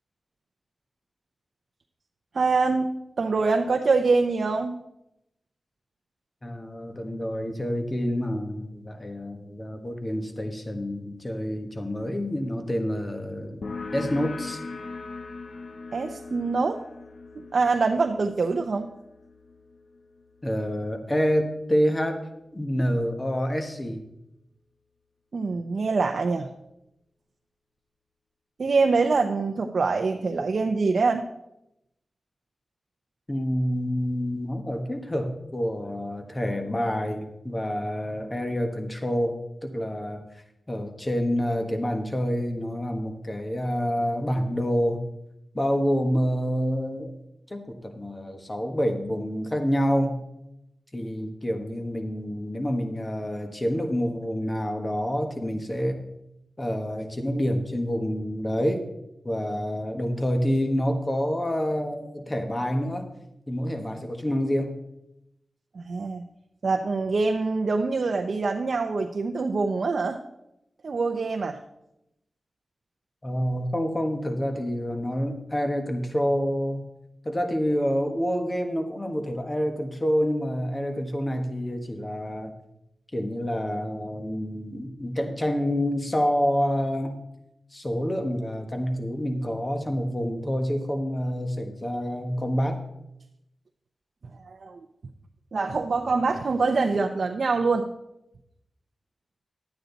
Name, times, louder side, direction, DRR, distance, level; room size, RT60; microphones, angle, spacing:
voice 1, 2.3-2.9 3.2-4.8 15.9-16.8 17.5-18.9 25.3-26.5 28.6-31.2 65.7-66.2 66.6-70.2 70.8-71.6 94.4-94.8 95.5-97.9, right 4 dB, 65° right, 4 dB, 0.7 m, -24 dB
voice 2, 6.4-13.6 13.9-14.6 20.4-22.2 22.5-24.0 33.3-40.2 40.7-45.0 45.5-47.1 47.5-50.2 50.9-56.0 56.6-58.8 59.2-63.1 63.5-64.8 73.2-76.9 77.2-82.5 83.1-87.2 87.7-92.8, equal, 25° left, 5 dB, 1.5 m, -27 dB
sound 1, 13.6-20.9, left 3 dB, 70° left, 0.8 m, -40 dB
11.5 x 9.2 x 4.0 m, 0.85 s
wide cardioid pair, 85°, 0 cm